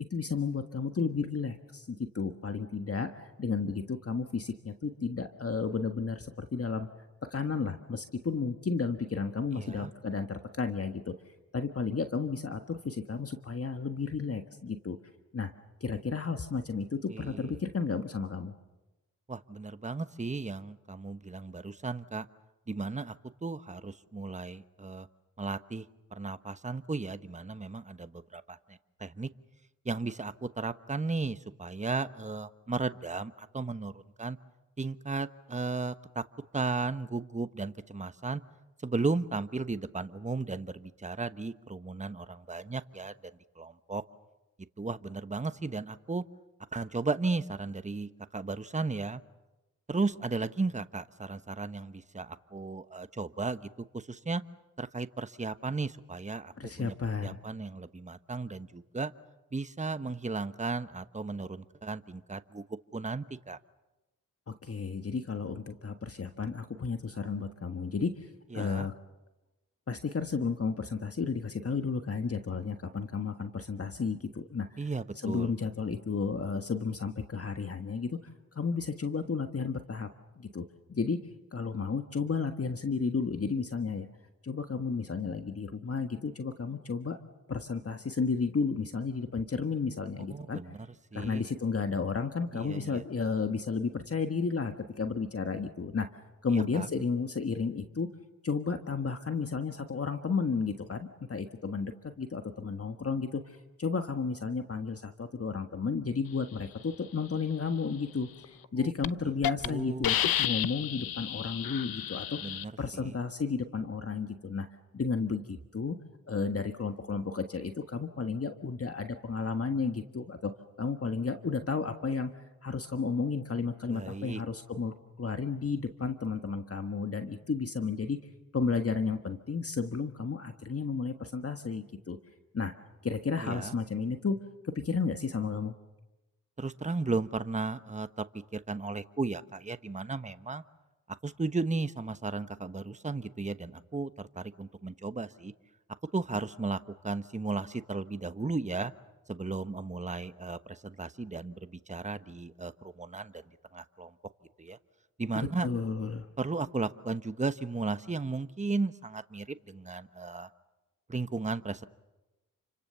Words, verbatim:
Itu bisa membuat kamu tuh lebih rileks gitu. Paling tidak dengan begitu kamu fisiknya tuh tidak, eee, benar-benar seperti dalam tekanan lah, meskipun mungkin dalam pikiran kamu masih dalam Iya. keadaan tertekan ya gitu. Tapi paling nggak kamu bisa atur fisik kamu supaya lebih rileks gitu. Nah, kira-kira hal semacam itu tuh pernah Oke. terpikirkan nggak sama kamu? Wah, bener banget sih yang kamu bilang barusan, Kak. Di mana aku tuh harus mulai eh, melatih pernapasanku ya, di mana memang ada beberapa te- teknik yang bisa aku terapkan nih supaya eh, meredam atau menurunkan tingkat eh, ketakutan, gugup dan kecemasan sebelum tampil di depan umum dan berbicara di kerumunan orang banyak ya dan di kelompok gitu. Wah, bener banget sih dan aku akan coba nih saran dari Kakak barusan ya. Terus ada lagi nggak Kak saran-saran yang bisa aku, eee, coba gitu khususnya terkait persiapan nih supaya aku punya Persiapan. persiapan yang lebih matang dan juga bisa menghilangkan atau menurunkan tingkat gugupku nanti, Kak? Oke, jadi kalau untuk tahap persiapan aku punya tuh saran buat kamu. Jadi, eee, Iya, pastikan sebelum kamu presentasi udah dikasih tahu dulu kan jadwalnya kapan kamu akan presentasi gitu. Nah, iya sebelum betul. jadwal itu, eee, sebelum sampai ke hari hanya gitu, kamu bisa coba tuh latihan bertahap gitu. Jadi kalau mau coba latihan sendiri dulu. Jadi misalnya ya, coba kamu misalnya lagi di rumah gitu, coba kamu coba presentasi sendiri dulu, misalnya di depan cermin misalnya gitu Oh kan. bener Karena sih. di situ nggak ada orang kan kamu Iya bisa, iya. eee, bisa lebih percaya diri lah ketika berbicara gitu. Nah, Iya, kemudian Kak. seiring seiring itu coba tambahkan misalnya satu orang temen gitu kan, entah itu teman dekat gitu atau teman nongkrong gitu. Coba kamu misalnya panggil satu atau dua orang temen, jadi buat mereka tuh tuh nontonin kamu gitu. Jadi Oh kamu terbiasa gitu gitu. untuk ngomong di depan orang dulu gitu atau Bener sih. presentasi di depan orang gitu. Nah, dengan begitu, eee, dari kelompok-kelompok kecil itu kamu paling nggak udah ada pengalamannya gitu atau kamu paling nggak udah tahu apa yang harus kamu omongin, kalimat-kalimat apa yang Baik. harus kamu keluarin di depan teman-teman kamu dan itu bisa menjadi pembelajaran yang penting sebelum kamu akhirnya memulai presentasi gitu. Nah, kira-kira hal Iya. semacam ini tuh kepikiran nggak sih sama kamu? Terus terang belum pernah, eee, terpikirkan olehku ya, Kak, ya, di mana memang aku setuju nih sama saran Kakak barusan gitu ya, dan aku tertarik untuk mencoba sih. Aku tuh harus melakukan simulasi terlebih dahulu ya, sebelum memulai, eee, presentasi dan berbicara di, eee, kerumunan dan di tengah kelompok gitu ya. Di mana Betul. perlu aku lakukan juga simulasi yang mungkin sangat mirip dengan, eee, lingkungan presentasi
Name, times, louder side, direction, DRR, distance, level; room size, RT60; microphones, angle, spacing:
voice 1, 0.1-6.9 7.3-15.0 15.3-15.5 15.8-18.5 56.6-57.4 64.5-68.9 69.9-74.9 75.1-78.2 78.5-80.1 80.4-80.6 80.9-81.2 81.5-84.1 84.4-87.2 87.5-90.6 91.1-96.1 96.4-98.1 98.4-112.4 112.8-114.7 114.9-116.0 116.3-120.5 120.8-128.2 128.5-132.2 132.5-132.7 133.0-134.4 134.6-135.7 155.3-156.3, left 5 dB, 40° left, 7 dB, 1.6 m, -33 dB
voice 2, 9.5-9.9 17.1-17.5 19.3-22.3 22.7-23.1 23.4-25.1 25.4-25.8 26.1-29.3 29.8-34.4 34.8-36.2 36.5-38.4 38.8-43.1 43.6-44.0 44.8-46.2 46.7-49.2 49.9-53.6 53.9-54.4 54.8-56.9 57.2-59.1 59.5-62.6 62.9-63.6 68.5-68.9 74.8-75.5 90.3-90.8 91.1-91.4 92.5-93.0 96.5-96.9 109.6-110.1 112.4-113.1 123.9-124.4 133.4-133.7 136.6-138.3 138.5-140.6 141.2-145.5 146.1-148.9 149.3-153.4 153.7-154.1 154.6-154.8 155.2-155.7 156.4-160.5 161.1-161.8, right 3 dB, 20° right, 11 dB, 1.2 m, -35 dB
Hiss, 108.4-108.7 109.0-109.1 109.4-109.7 110.0-112.6, left 11 dB, 80° left, 0.9 m, -31 dB
29.5 x 25.5 x 6.9 m, 1.0 s
cardioid pair, 50°, 35 cm